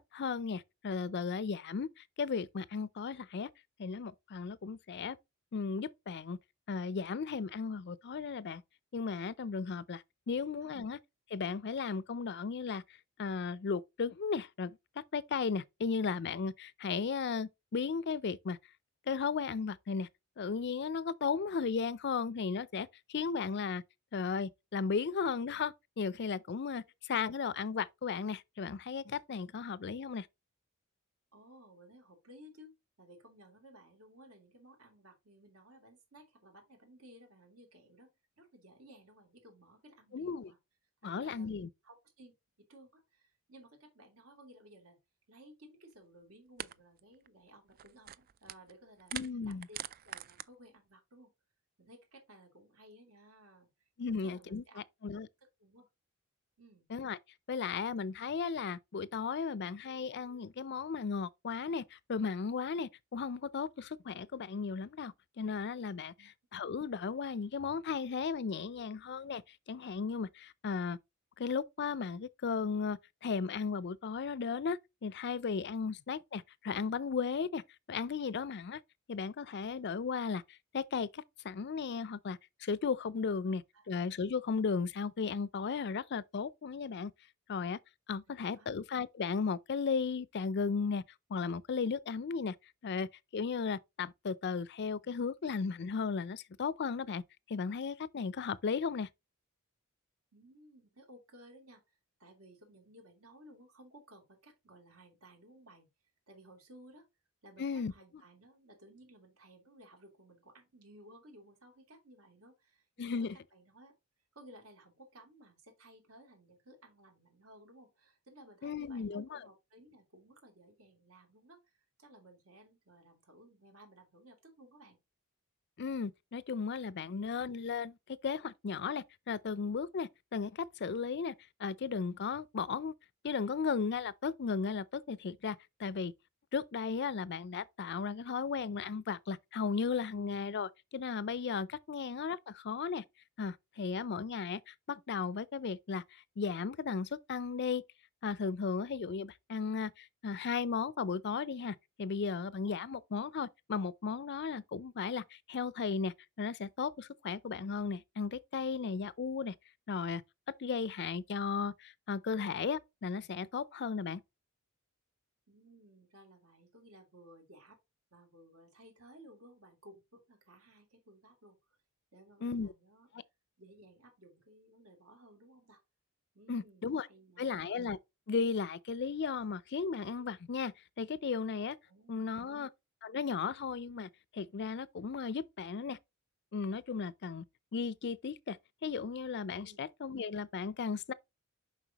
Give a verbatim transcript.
hơn nha, rồi từ từ á giảm cái việc mà ăn tối lại á, thì nó một phần nó cũng sẽ, ừm, giúp bạn, ờ, giảm thèm ăn vào buổi tối đó nè bạn. Nhưng mà á trong trường hợp là nếu muốn ăn á, thì bạn phải làm công đoạn như là, à, luộc trứng nè, rồi cắt trái cây nè, y như là bạn hãy, ơ, biến cái việc mà cái thói quen ăn vặt này nè, tự nhiên á nó có tốn thời gian hơn thì nó sẽ khiến bạn là, trời ơi, làm biếng hơn đó, nhiều khi là cũng, ơ, xa cái đồ ăn vặt của bạn nè. Thì bạn thấy cái cách này có hợp lý hông nè? Ồ, mình thấy hợp lý á chứ. Tại vì công nhận đối với bạn luôn á là những cái món ăn vặt như mình nói là bánh snack hoặc là bánh này bánh kia đó bạn, làm như kẹo đó, rất là dễ dàng luôn bạn, chỉ cần mở cái là ăn Đúng liền luôn rồi, à, thành mở ra là ăn là liền. hông có siêng gì hết trơn á. Nhưng mà cái cách bạn nói có nghĩa là bây giờ là lấy chính cái sự lười biếng của mình là cái gậy ông đập lưng ông á, à, để có thể là đặt Ừm. đi vào là thói quen ăn vặt, đúng hông? Mình thấy cái cách này là cũng hay á nha, chắc Ừm, chắn yeah, là mình chính sẽ áp xác luôn đó. lập tức luôn á. Ừm. Đúng rồi, với lại á mình thấy á là buổi tối mà bạn hay ăn những cái món mà ngọt quá nè, rồi mặn quá nè, cũng hông có tốt cho sức khỏe của bạn nhiều lắm đâu. Cho nên á là bạn thử đổi qua những cái món thay thế mà nhẹ nhàng hơn nè, chẳng hạn như mà, ờ, cái lúc á mà cái cơn, ơ, thèm ăn vào buổi tối đó đến á, thì thay vì ăn snack nè, rồi ăn bánh quế nè, rồi ăn cái gì đó mặn á, thì bạn có thể đổi qua là trái cây cắt sẵn nè, hoặc là sữa chua không đường nè. Rồi sữa chua không đường sau khi ăn tối là rất là tốt luôn á nha bạn. Rồi á, ờ, có thể Wow! tự pha cho bạn một cái ly trà gừng nè, hoặc là một cái ly nước ấm gì nè, rồi, kiểu như là, tập từ từ theo cái hướng lành mạnh hơn là nó sẽ tốt hơn đó bạn. Thì bạn thấy cái cách này có hợp lý hông nè? Ừm, mình thấy ô kê đó nha. Tại vì công nhận như bạn nói luôn á, không có cần phải cắt, gọi là, hoàn toàn, đúng hông bạn? Tại vì hồi xưa đó là mình cắt Ừm. hoàn toàn đó là tự nhiên là mình thèm nó rạo rực rồi mình còn ăn nhiều hơn cái vụ mà sau khi cắt như vậy nữa. Nhưng mà cái cách bạn nói á, có nghĩa là ở đây là hổng có cấm mà sẽ thay thế thành những thứ ăn lành mạnh hơn, đúng hông? Tính ra mình thấy như vậy Ừm, rất đúng là rồi. hợp lý nè, cũng rất là dễ dàng làm luôn đó. Chắc là mình sẽ, rồi, làm thử, ngày mai mình làm thử ngay lập tức luôn á bạn. Ừm, nói chung á là bạn nên lên cái kế hoạch nhỏ nè, rồi từng bước nè, từng cái cách xử lý nè, ờ, chứ đừng có bỏ chứ đừng có ngừng ngay lập tức, ngừng ngay lập tức thì thiệt ra tại vì trước đây á là bạn đã tạo ra cái thói quen là ăn vặt là hầu như là hằng ngày rồi, cho nên là bây giờ cắt ngang á rất là khó nè. À, thì á mỗi ngày á, bắt đầu với cái việc là giảm cái tần suất ăn đi, à, thường thường á, thí dụ như bạn ăn, a, à, hai món vào buổi tối đi ha, thì bây giờ á bạn giảm một món thôi, mà một món đó là cũng phải là healthy nè, rồi nó sẽ tốt cho sức khỏe của bạn hơn nè, ăn trái cây nè, yaourt nè, rồi, à, ít gây hại cho, ờ, cơ thể á, là nó sẽ tốt hơn nè bạn. Ừm, ra là vậy, có nghĩa là vừa giảm mà vừa, gọi là, thay thế luôn, đúng hông bạn? Cùng lúc là cả hai cái phương pháp luôn, để mà có thể Ừm, là nó đấy. dễ dàng áp dụng cái vấn đề bỏ hơn, đúng hông ta? Ừm, Ừm, đúng rồi, hay với nha. lại á là ghi lại cái lý do mà khiến bạn ăn vặt nha, thì cái điều này á, ừm, Ồ! nó, ờ, nó nhỏ thôi nhưng mà thiệt ra nó cũng, ơ, giúp bạn đó nè. Ừm, nói chung là cần ghi chi tiết kìa, thí dụ như là bạn Ừm. stress công việc là bạn cần snack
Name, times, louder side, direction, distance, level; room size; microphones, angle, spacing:
voice 1, 0.1-3.5 3.8-5.2 5.5-6.4 6.7-8.6 8.9-11.0 11.3-12.8 13.2-18.6 19.1-20.1 20.4-23.8 24.1-30.3 40.1-40.5 41.0-41.7 49.1-49.7 54.0-55.3 56.9-57.2 57.5-66.1 66.5-69.4 69.7-71.0 71.4-77.6 77.9-78.8 79.1-87.1 87.5-87.8 88.1-91.0 91.3-92.6 92.8-97.2 97.5-99.1 107.6-107.9 113.0-113.3 118.6-119.5 125.8-128.0 128.2-131.3 131.6-132.9 133.2-136.1 136.5-143.0 143.4-147.8 148.2-159.5 159.9-160.2 160.6-164.2 172.4-172.7 176.5-177.1 177.4-178.0 178.3-181.8 182.1-182.7 183.0-186.0 186.5-187.4 187.7-188.6 188.8-191.1, left 5 dB, 50° left, 0.4 m, -35 dB
voice 2, 31.3-38.1 38.4-40.6 41.0-41.6 41.8-42.3 42.7-45.0 45.3-49.1 49.5-51.3 51.8-54.8 55.1-55.2 55.6-55.9 56.6-56.9 66.2-66.3 83.4-83.9 88.5-88.8 100.3-105.9 106.3-107.0 107.4-113.9 114.3-125.0 165.5-167.8 168.1-171.8 172.1-173.1 173.6-175.8 176.3-177.7 181.8-182.7 189.6-189.9, right 1 dB, 70° right, 3.0 m, -58 dB
sound 1, 45.9-46.0 46.6-46.7 47.0-47.3 47.7-48.7 49.0-50.4, right 11 dB, 40° right, 0.3 m, -43 dB
7.4 x 5.5 x 2.9 m
head